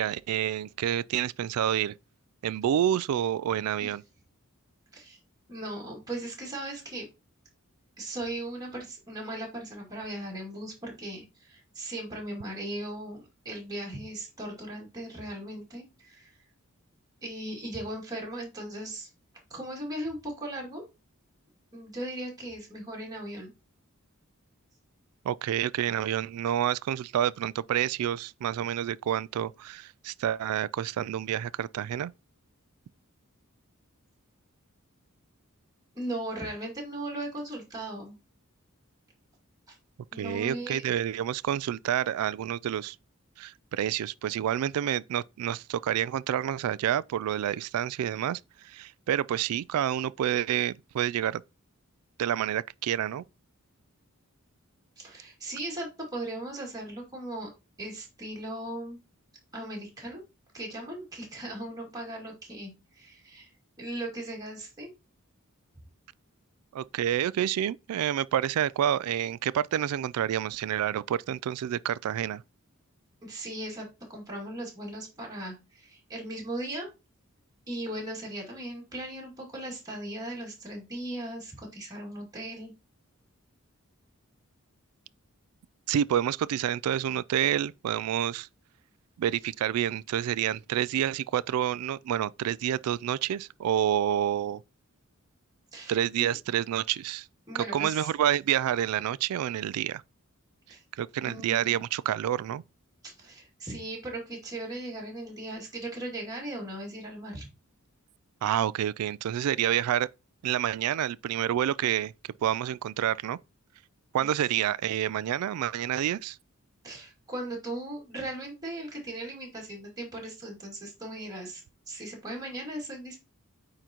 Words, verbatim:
¿En qué tienes pensado ir? ¿En bus o, o en avión? No, pues es que sabes que soy una, pers- una mala persona para viajar en bus porque siempre me mareo, el viaje es torturante realmente y, y llego enferma, entonces como es un viaje un poco largo, yo diría que es mejor en avión. Ok, ok, en avión. ¿No has consultado de pronto precios, más o menos de cuánto está costando un viaje a Cartagena? No, realmente no lo he consultado, Ok, no ok, he... deberíamos consultar algunos de los precios. Pues igualmente me, no- nos tocaría encontrarnos allá por lo de la distancia y demás, pero pues sí, cada uno puede, puede llegar de la manera que quiera, ¿no? Sí, exacto, podríamos hacerlo como estilo americano, que llaman, que cada uno paga lo que, lo que se gaste. Ok, ok, sí, eh, me parece adecuado. ¿En qué parte nos encontraríamos? En el aeropuerto entonces de Cartagena. Sí, exacto, compramos los vuelos para el mismo día y bueno, sería también planear un poco la estadía de los tres días, cotizar un hotel. Sí, podemos cotizar entonces un hotel, podemos verificar bien. Entonces serían tres días y cuatro, no, bueno, tres días, dos noches o tres Mm, días, tres noches. Co- Bueno, ¿Cómo es mejor pues va- viajar en la noche o en el día? Creo que en el día haría mm, mucho calor, ¿no? sí, pero qué chévere llegar en el día. Es que yo quiero llegar y de una vez ir al mar. Ah, ok, ok. Entonces sería viajar en la mañana, el primer vuelo que, que podamos encontrar, ¿no? ¿Cuándo Es sería? Eh, ¿mañana? ¿Mañana diez? cuando tú, realmente el que tiene limitación de tiempo eres tú, entonces tú me dirás, si se puede mañana, estoy disponible.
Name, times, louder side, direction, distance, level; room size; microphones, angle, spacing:
voice 1, 0.0-1.9 2.4-4.0 25.2-32.1 40.2-43.0 43.4-51.4 52.2-53.2 66.7-72.4 85.9-88.5 89.2-94.6 95.9-97.3 97.5-100.0 101.0-102.6 108.4-110.1 110.4-112.1 112.4-113.4 114.1-116.4, right 10 dB, 85° right, 0.3 m, -28 dB
voice 2, 5.5-7.1 8.0-16.3 17.2-19.1 19.5-20.8 21.7-23.5 35.9-38.2 39.7-39.8 40.1-40.8 55.0-57.5 57.8-59.0 59.5-60.2 60.5-63.5 63.8-64.9 73.2-76.9 77.7-82.7 95.7-96.4 97.5-98.1 100.7-100.8 101.2-101.7 103.0-107.5 114.4-114.5 116.8-123.2, right 1 dB, 15° right, 2.3 m, -38 dB
9.1 x 3.8 x 2.9 m
head